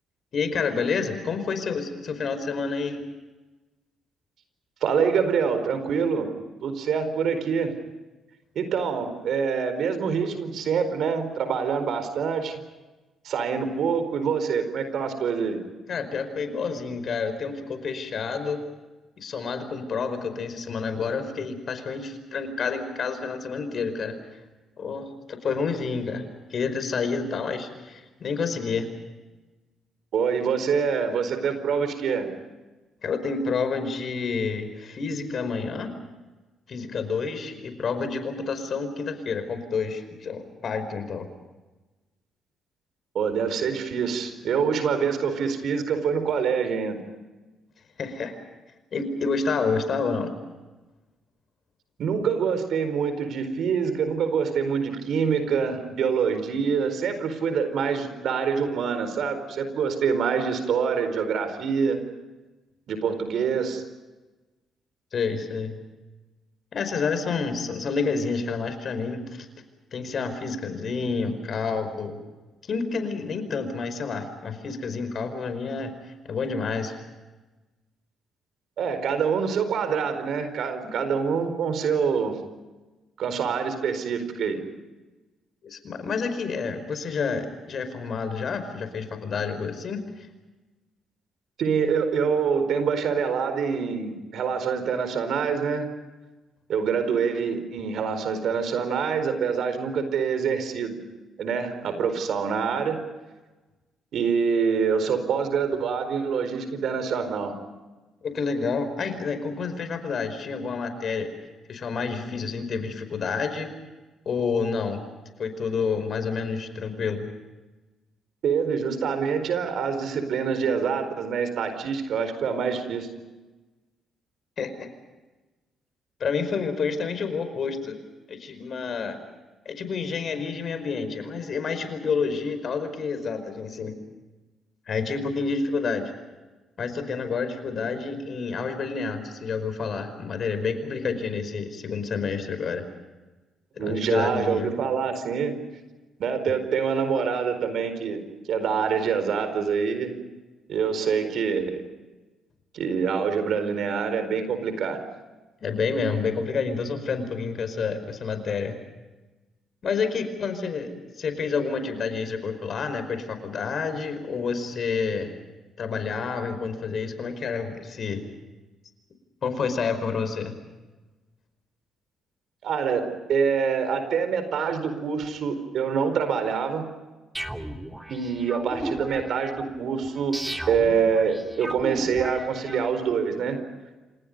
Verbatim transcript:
E aí, cara, beleza? Como foi seu, seu final de semana aí? Fala aí, Gabriel, tranquilo? Tudo certo por aqui? Então, é, mesmo ritmo de sempre, né? Trabalhando bastante, saindo um pouco. E você, como é que estão as coisas aí? Cara, pior que foi igualzinho, cara. O tempo ficou fechado e somado com prova que eu tenho essa semana agora, eu fiquei praticamente trancado em casa o final de semana inteiro, cara. Pô, foi ruimzinho, cara. Queria ter saído e tal, mas nem consegui. Pô, e você, você teve prova de quê? Cara, eu tenho prova de física amanhã, física dois e prova de computação quinta-feira, comp dois, então, Python, então. Pô, deve ser difícil. Eu, a última vez que eu fiz física foi no colégio ainda. E, e gostava, gostava ou não? Nunca gostei muito de física, nunca gostei muito de química, biologia. Sempre fui da- mais da área de humana, sabe? Sempre gostei mais de história, de geografia, de português. Sei, sei. Essas áreas são, são, são legazinhas, cara, mas pra mim tem que ser uma físicazinha, um cálculo. Química nem, nem tanto, mas sei lá, uma físicazinha, um cálculo pra mim é, é bom demais. É, cada um no seu quadrado, né? Ca- Cada um com o seu, com a sua área específica aí. Isso, ma- Mas aqui, é, você já, já é formado já? Já fez faculdade, algo assim? Sim, eu, eu tenho bacharelado em Relações Internacionais, né? Eu graduei em Relações Internacionais, apesar de nunca ter exercido, né, a profissão na área. E eu sou pós-graduado em Logística Internacional. Pô, que legal. Aí, né, quando você fez faculdade, tinha alguma matéria que achou mais difícil, assim, teve dificuldade? Ou não? Foi tudo mais ou menos tranquilo? Teve justamente a- as disciplinas de exatas, né? Estatística, eu acho que foi a mais difícil. Para mim foi, foi justamente o oposto. Eu tive uma. É tipo engenharia de meio ambiente, é mais, é mais tipo biologia e tal do que exatas em si. Aí tive um pouquinho de dificuldade. Mas estou tendo agora dificuldade em álgebra linear, se você já ouviu falar. Uma matéria bem complicadinha nesse segundo semestre agora. Tô tendo dificuldade Já, já ouvi ali. falar assim, né? Tenho, tenho uma namorada também que, que é da área de exatas aí. E eu sei que, que a álgebra linear é bem complicada. É bem mesmo, bem complicadinho. Tô sofrendo um pouquinho com essa, com essa matéria. Mas é que quando você, você fez alguma atividade extracurricular na época de faculdade, ou você trabalhava enquanto fazia isso? Como é que era esse... Como foi essa época para você? Cara, é, até metade do curso eu não trabalhava, e a partir da metade do curso é, eu comecei a conciliar os dois, né?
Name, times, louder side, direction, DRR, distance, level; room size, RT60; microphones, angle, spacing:
voice 1, 0.3-3.0 15.9-18.6 19.2-24.1 24.8-26.2 26.5-28.9 33.0-35.9 36.7-41.3 48.0-48.3 48.9-50.4 65.1-65.8 66.7-69.5 69.9-72.2 72.7-75.9 76.2-76.9 80.8-81.0 85.6-90.3 108.2-111.3 111.7-113.7 114.2-115.0 115.4-117.3 124.6-124.9 126.2-127.9 128.3-129.2 129.6-133.9 134.9-136.1 136.8-142.8 143.8-144.7 155.6-158.8 159.8-165.3 165.8-168.2 169.4-170.5, left 5 dB, 55° left, 10 dB, 5.0 m, -29 dB
voice 2, 4.8-7.7 8.5-12.5 13.2-15.6 30.1-32.3 43.1-47.0 52.0-62.0 62.9-63.8 78.8-82.4 83.2-84.6 91.6-95.9 96.7-101.0 101.4-103.0 104.1-107.5 118.4-123.1 143.8-145.6 146.2-148.2 148.5-150.2 150.7-151.8 152.7-155.0 172.6-176.8 178.1-180.4 180.7-183.6, right 6 dB, 65° right, 9 dB, 4.5 m, -25 dB
sound 1, 177.3-183.2, right 1 dB, 10° right, 2.9 m, -35 dB
28.0 x 27.5 x 5.4 m, 1.2 s
hypercardioid pair, 55°, 0 cm